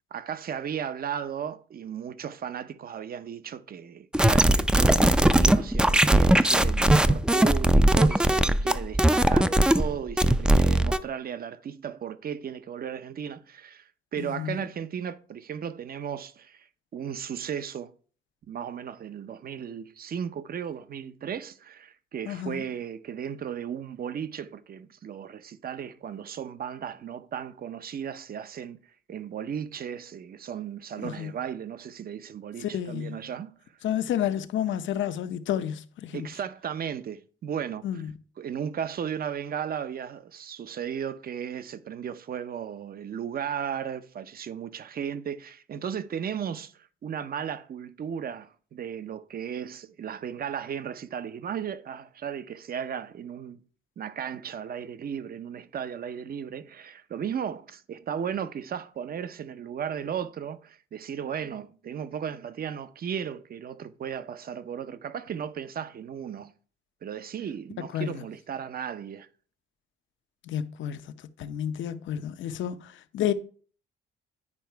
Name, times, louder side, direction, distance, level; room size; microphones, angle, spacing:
voice 1, 0.1-16.7 16.9-17.9 18.5-28.8 29.1-33.6 36.1-38.0 38.4-53.6 54.0-66.5 67.0-69.3, right 8 dB, 50° right, 0.7 m, -35 dB
sound 1, 4.1-11.0, right 1 dB, 5° right, 0.4 m, -20 dB
voice 2, 14.2-14.5 22.3-22.6 31.0-31.3 32.6-33.2 33.8-36.3 37.8-38.1 67.9-68.2 70.5-71.0 71.4-73.3, left 10 dB, 70° left, 0.8 m, -30 dB
9.9 x 4.7 x 4.6 m
cardioid pair, 90°, 20 cm